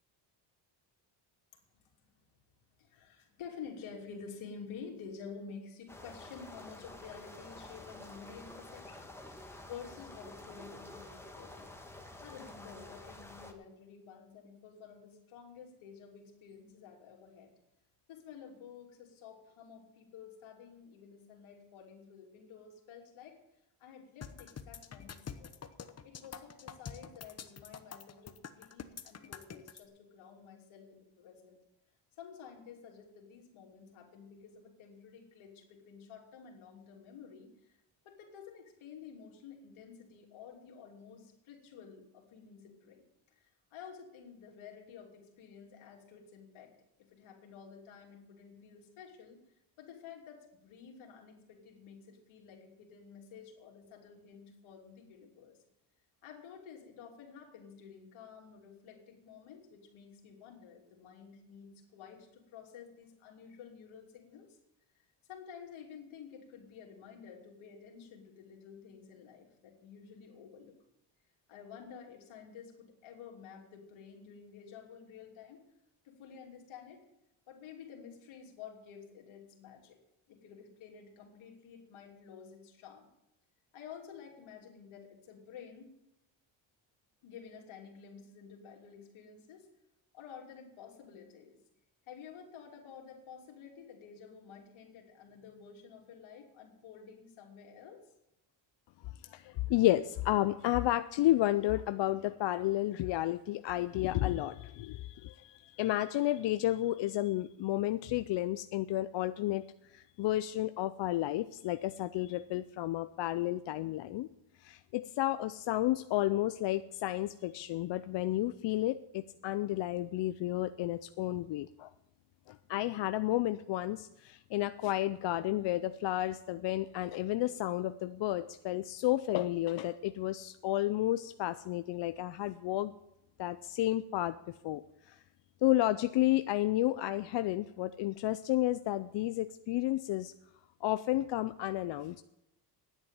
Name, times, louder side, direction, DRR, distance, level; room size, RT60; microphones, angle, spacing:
voice 1, 1.5-1.8 2.8-11.7 12.2-17.5 18.1-23.4 23.8-25.5 26.0-31.6 32.2-37.7 38.0-43.0 43.4-46.7 47.0-49.4 49.8-55.6 56.2-64.6 64.9-65.0 65.3-70.7 71.5-75.6 76.0-77.0 77.5-80.0 80.3-83.1 83.7-85.9 87.2-89.7 90.1-91.6 92.1-98.0, left 6 dB, 85° left, 1 dB, 3.1 m, -51 dB
sound 1, 5.9-13.5, left 1 dB, 5° left, 1.5 m, -50 dB
sound 2, 24.2-29.8, left 7 dB, 30° left, 1.0 m, -46 dB
voice 2, 99.3-109.6 109.9-114.3 114.6-121.9 122.5-132.9 133.4-134.8 135.1-135.2 135.6-140.3 140.8-142.2, left 15 dB, 65° left, 12 dB, 0.6 m, -31 dB
10.0 x 8.3 x 9.1 m, 0.85 s
cardioid pair, 110°, 47 cm